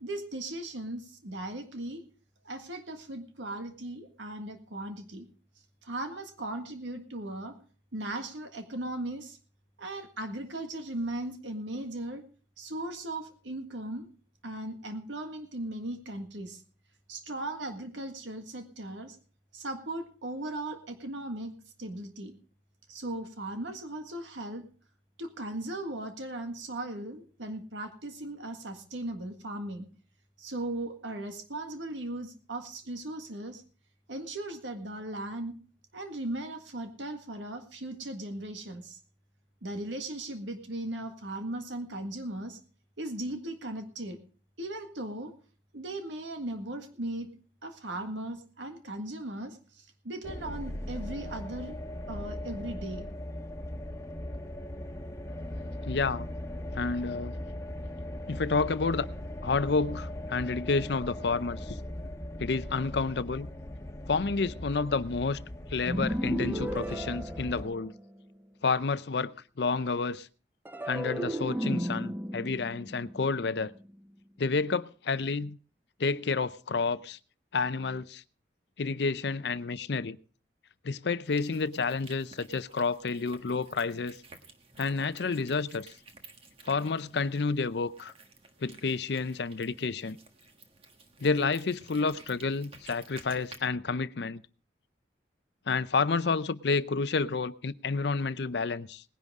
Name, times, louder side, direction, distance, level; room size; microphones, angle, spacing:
voice 1, 0.0-2.0 2.4-5.3 5.8-7.6 7.9-9.4 9.8-12.2 12.6-14.1 14.4-16.6 17.1-19.2 19.5-21.5 21.8-22.3 22.9-24.6 25.2-29.9 30.4-33.6 34.1-35.5 35.9-39.0 39.6-42.6 43.0-44.2 44.6-45.3 45.7-47.3 47.6-51.8 52.1-53.1, right 1 dB, 85° right, 1.7 m, -37 dB
sound 1, 50.2-67.7, left 1 dB, 15° left, 1.3 m, -39 dB
voice 2, 55.5-56.3 56.7-57.4 58.3-59.1 59.4-61.8 62.4-63.5 64.1-65.4 65.7-67.9 68.6-69.3 69.6-70.3 70.9-73.7 74.4-75.6 76.0-77.2 77.5-78.2 78.8-80.2 80.8-84.2 84.8-85.9 86.7-88.1 88.6-90.2 91.2-94.4 95.7-99.0, left 4 dB, 65° left, 0.6 m, -30 dB
sound 2, 65.9-68.2 70.7-74.0, right 1 dB, 10° right, 0.6 m, -34 dB
sound 3, 81.2-93.6, right 3 dB, 30° right, 1.5 m, -53 dB
19.0 x 10.5 x 3.6 m
head